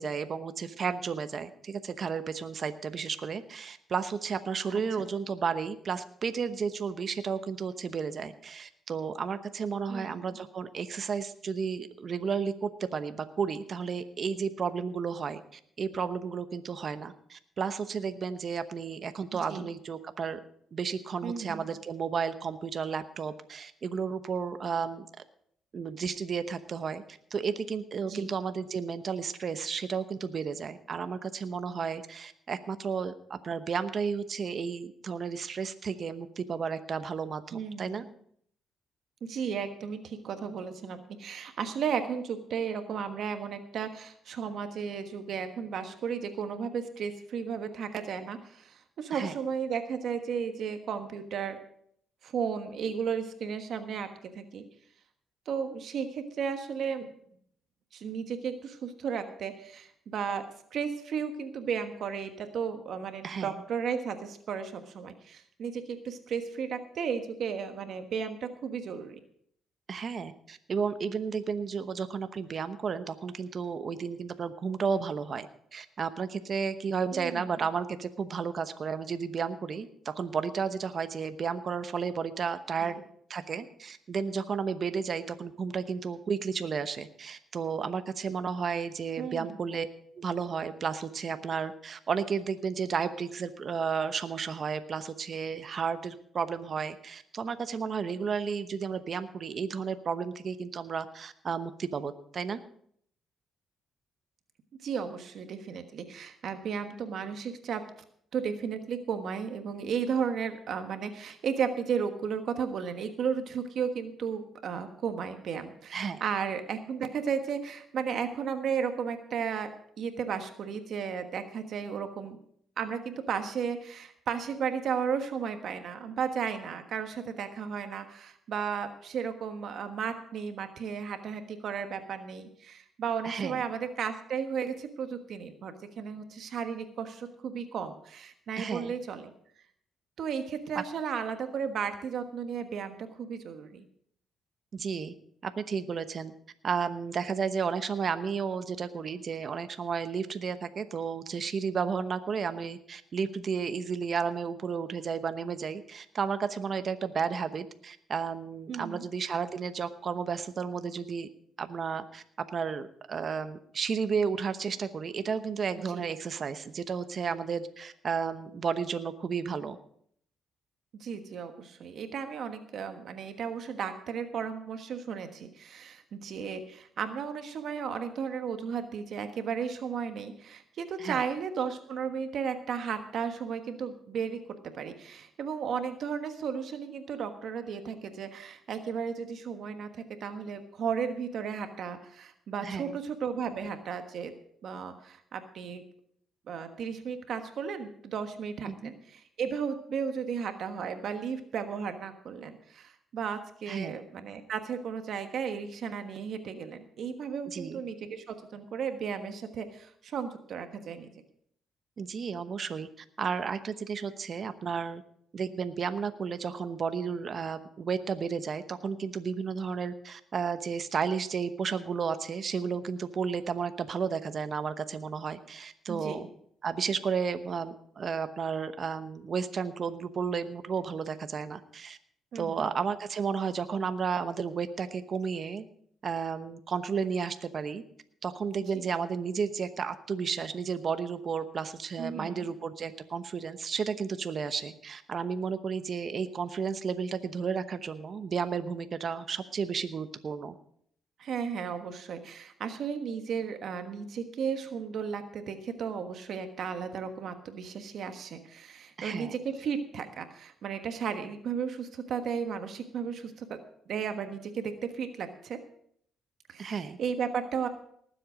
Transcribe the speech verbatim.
যায় এবং হচ্ছে ফ্যাট জমে যায়। ঠিক আছে? ঘাড়ের পেছন সাইডটা বিশেষ করে। প্লাস হচ্ছে আপনার শরীরের আচ্ছা। ওজন তো বাড়েই। প্লাস পেটের যে চর্বি সেটাও কিন্তু হচ্ছে বেড়ে যায়। তো আমার কাছে মনে হয় হুম। আমরা যখন এক্সারসাইজ যদি রেগুলারলি করতে পারি বা করি তাহলে এই যে প্রবলেম গুলো হয়, এই প্রবলেম গুলো কিন্তু হয় না। প্লাস হচ্ছে দেখবেন যে আপনি এখন তো জি। আধুনিক যুগ আপনার বেশিক্ষণ হুম, হচ্ছে হুম। আমাদেরকে মোবাইল, কম্পিউটার, ল্যাপটপ এগুলোর উপর আম আ দৃষ্টি দিয়ে থাকতে হয়। তো এতে কিন এও জি। কিন্তু আমাদের যে মেন্টাল স্ট্রেস সেটাও কিন্তু বেড়ে যায়। আর আমার কাছে মনে হয় একমাত্র আপনার ব্যায়ামটাই হচ্ছে এই ধরনের স্ট্রেস থেকে মুক্তি পাবার একটা ভালো মাধ্যম। হুম। তাই না? জি, একদমই ঠিক কথা বলেছেন আপনি। আসলে এখন যুগটাই এরকম আমরা এমন একটা সমাজে যুগে এখন বাস করি যে কোনোভাবে স্ট্রেস ফ্রি ভাবে থাকা যায় না। তো হ্যাঁ, সবসময়ই দেখা যায় যে এই যে কম্পিউটার, ফোন এইগুলোর স্ক্রিনের সামনে আটকে থাকি। তো সেই ক্ষেত্রে আসলে স নিজেকে একটু সুস্থ রাখতে বা স্ট্রেস ফ্রিও কিন্তু ব্যায়াম করে। এটা তো আ মানে হ্যাঁ, ডক্টররাই সাজেস্ট করে সবসময়। নিজেকে একটু স্ট্রেস ফ্রি রাখতে এই যুগে মানে ব্যায়ামটা খুবই জরুরি। হ্যাঁ। এবং ইভেন দেখবেন য যখন আপনি ব্যায়াম করেন তখন কিন্তু ঐদিন কিন্তু আপনার ঘুমটাও ভালো হয়। আপনার ক্ষেত্রে কি হয় আমি জানি হুম, না। বাট আমার ক্ষেত্রে খুব ভালো কাজ করে। আমি যদি ব্যায়াম করি তখন বডিটা যেটা হয় যে ব্যায়াম করার ফলে বডিটা টায়ার্ড থাকে। দেন যখন আমি বেডে যাই তখন ঘুমটা কিন্তু কুইকলি চলে আসে। তো আমার কাছে মনে হয় যে হুম, ব্যায়াম করলে ভালো হয়। প্লাস হচ্ছে আপনার অনেকের দেখবেন যে ডায়াবেটিকস এর আ সমস্যা হয়। প্লাস হচ্ছে হার্ট এর প্রবলেম হয়। তো আমার কাছে মনে হয় রেগুলারলি যদি আমরা ব্যায়াম করি এই ধরনের প্রবলেম থেকে কিন্তু আমরা আ মুক্তি পাবো। তাই না? জি অবশ্যই ডেফিনিটলি। আ ব্যায়াম তো মানসিক চাপ তো ডেফিনিটলি কমায় এবং এই ধরনের আ মানে এই যে আপনি যে রোগগুলোর কথা বললেন, এগুলোর ঝুঁকিও কিন্তু আ কমায় ব্যায়াম। হ্যাঁ, আর এখন দেখা যায় যে মানে এখন আমরা এরকম একটা ইয়েতে বাস করি যে দেখা যায় ওরকম আমরা কিন্তু পাশে পাশের বাড়ি যাওয়ারও সময় পাই না বা যাই না। কারো সাথে দেখা হয় না বা সেরকম আ মাঠ নেই, মাঠে হাঁটাহাঁটি করার ব্যাপার নেই। বা অনেক হ্যাঁ, সময় আমাদের কাজটাই হয়ে গেছে প্রযুক্তি নির্ভর। যেখানে হচ্ছে শারীরিক কসরত খুবই কম। নাই হ্যাঁ। বললেই চলে। তো এই ক্ষেত্রে আপ আসলে আলাদা করে বাড়তি যত্ন নেয়া ব্যায়ামটা খুবই জরুরি। জি, আপনি ঠিক বলেছেন। আম দেখা যায় যে অনেক সময় আমিও যেটা করি যে অনেক সময় লিফট দেয়া থাকে। তো হচ্ছে সিঁড়ি ব্যবহার না করে আমি লিফট দিয়ে ইজিলি আরামে উপরে উঠে যাই বা নেমে যাই। তো আমার কাছে মনে হয় এটা একটা ব্যাড হ্যাবিট। আম হুম, আমরা হুম। যদি সারাদিনের জ কর্মব্যস্ততার মধ্যে যদি আমরা আপনার আম সিঁড়ি বেয়ে উঠার চেষ্টা করি, এটাও কিন্তু এক জি, ধরনের এক্সারসাইজ যেটা হচ্ছে আমাদের আম বডির জন্য খুবই ভালো। জি, জি অবশ্যই। এটা আমি অনেক আ মানে এটা অবশ্য ডাক্তারের পরামর্শেও শুনেছি। যে আমরা অনেক সময় অনেক ধরনের অজুহাত দিই যে একেবারেই সময় নেই। কিন্তু হ্যাঁ, চাইলে দশ থেকে পনেরো মিনিটের একটা হাঁটার সময় কিন্তু বেরই করতে পারি। এবং অনেক ধরনের সলিউশনই কিন্তু ডক্টররা দিয়ে থাকে যে একেবারে যদি সময় না থাকে তাহলে ঘরের ভিতরে হাঁটা বা হ্যাঁ, ছোট, ছোট ভাবে হাঁটা যে আ আপনি আ ত্রিশ মিনিট কাজ করলেন, দশ মিনিট হু, হু, হাঁটলেন। এভাবেও যদি হাঁটা হয় বা লিফট ব্যবহার না করলেন। বা আজকে হ্যাঁ, মানে কাছের কোনো জায়গায় রিক্সা না নিয়ে হেঁটে গেলেন। এইভাবেও জি। কিন্তু নিজেকে সচেতন করে ব্যায়ামের সাথে সংযুক্ত রাখা যায় নিজেকে। জি, অবশ্যই। আর আরেকটা জিনিস হচ্ছে আপনার দেখবেন ব্যায়াম না করলে যখন বডির আ ওয়েটটা বেড়ে যায়, তখন কিন্তু বিভিন্ন ধরনের আ যে স্টাইলিশ যেই পোশাকগুলো আছে, সেগুলোও কিন্তু পড়লে তেমন একটা ভালো দেখা যায় না আমার কাছে মনে হয়। তো জি। আ বিশেষ করে আম আ আপনার আম ওয়েসটার্ন ক্লথ গুলো পড়লে মোটেও ভালো দেখা যায় না। তো হুম, হুম। আ- আমার কাছে মনে হয় যখন আমরা আমাদের ওয়েটটাকে কমিয়ে আম কন্ট্রোল এ নিয়ে আসতে পারি, তখন জি। দেখবেন যে আমাদের নিজের যে একটা আত্মবিশ্বাস, নিজের বডির উপর প্লাস হচ্ছে হুম, হুম। মাইন্ডের উপর যে একটা কনফিডেন্স সেটা কিন্তু চলে আসে। আর আমি মনে করি যে এই কনফিডেন্স লেভেলটাকে ধরে রাখার জন্য ব্যায়ামের ভূমিকাটা সবচেয়ে বেশি গুরুত্বপূর্ণ। হ্যাঁ, হ্যাঁ, অবশ্যই। আসলে নিজের আ নিজেকে সুন্দর লাগতে দেখে তো অবশ্যই একটা আলাদা রকম আত্মবিশ্বাসই আসে। এবং হ্যাঁ, নিজেকে ফিট থাকা। মানে এটা শারীরিকভাবেও সুস্থতা দেয়, মানসিকভাবেও সুস্থতা দেয়, আবার নিজেকে দেখতে ফিট লাগছে। হ্যাঁ, এই ব্যাপারটাও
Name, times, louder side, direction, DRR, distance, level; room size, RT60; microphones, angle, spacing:
voice 1, 0.0-20.4 20.7-25.1 25.7-27.0 27.3-38.0 49.1-49.3 63.2-63.5 69.9-82.9 83.3-89.9 90.2-102.6 115.9-116.2 133.2-133.6 138.6-138.9 140.8-140.9 144.7-145.1 145.4-146.3 146.6-161.3 161.6-162.2 162.5-169.8 181.0-181.2 192.6-193.0 198.7-198.9 203.7-203.9 207.5-207.8 212.0-215.0 215.3-226.3 226.6-232.0 232.3-235.6 236.0-237.8 238.2-250.5 259.0-259.3 266.6-267.0, right 6 dB, 50° right, 10 dB, 0.9 m, -33 dB
voice 2, 9.9-10.4 19.5-19.7 21.2-21.7 28.0-28.3 37.5-38.1 39.2-51.6 52.2-54.1 54.3-54.6 55.5-57.1 57.9-60.4 60.7-69.2 77.1-77.5 82.8-83.0 89.2-89.6 104.8-107.8 108.3-122.4 122.8-139.3 140.2-143.8 158.7-159.0 165.9-166.0 171.0-194.3 194.6-195.8 196.5-211.1 225.9-226.2 232.3-232.6 238.6-238.7 242.0-242.5 251.2-263.6 263.9-265.6 266.5-267.7, right 6 dB, 65° right, 7 dB, 1.3 m, -34 dB
19.0 x 7.8 x 5.0 m, 0.65 s
cardioid pair, 90°, 0 cm